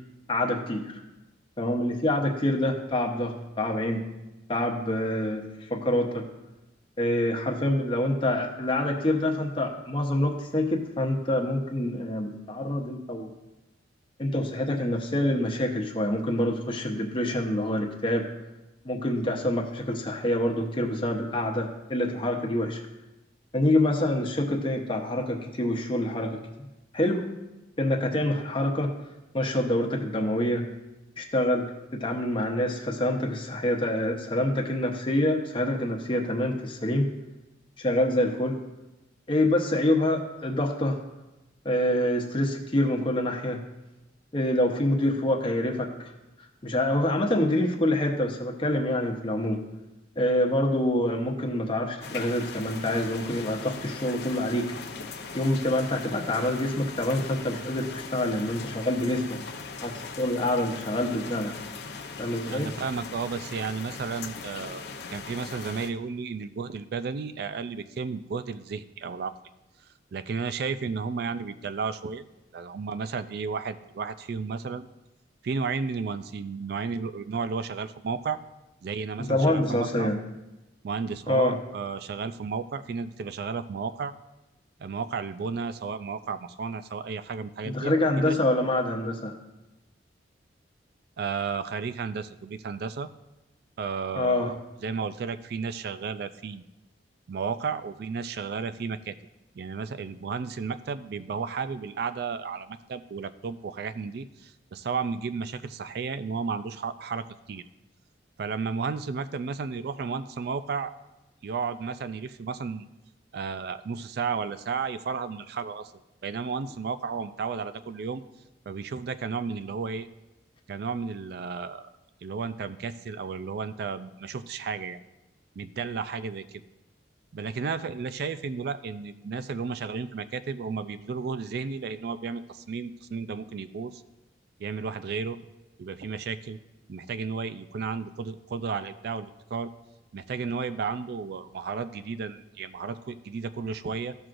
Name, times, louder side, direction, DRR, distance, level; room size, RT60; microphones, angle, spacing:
voice 1, 0.3-0.9 1.6-4.0 4.5-6.2 7.0-13.3 14.2-18.3 18.8-22.8 23.5-26.4 26.9-27.3 27.8-28.9 29.3-30.7 31.2-31.7 31.9-37.1 37.8-38.6 39.3-41.0 41.6-43.6 44.3-46.1 46.6-49.6 50.2-54.7 55.3-59.4 59.8-61.5 62.2-62.7 79.2-80.2 81.3-81.6 87.6-89.4 94.1-94.5, left 1 dB, 30° left, 2 dB, 0.9 m, -26 dB
sound 1, 52.0-65.9, left 4 dB, 60° left, 0.7 m, -40 dB
voice 2, 62.5-69.4 70.1-72.2 72.5-74.9 75.4-78.4 78.8-80.1 80.8-84.1 84.8-88.4 91.2-93.1 93.8-94.6 94.8-96.6 97.3-99.1 99.6-107.6 108.4-110.9 111.4-112.9 113.3-115.9 116.2-118.2 118.7-120.1 120.7-121.9 122.2-125.0 125.6-126.6 127.3-134.0 134.6-135.4 135.8-136.6 136.9-139.7 140.1-144.1, right 5 dB, 60° right, 13 dB, 0.3 m, -33 dB
14.0 x 6.1 x 2.5 m, 0.99 s
head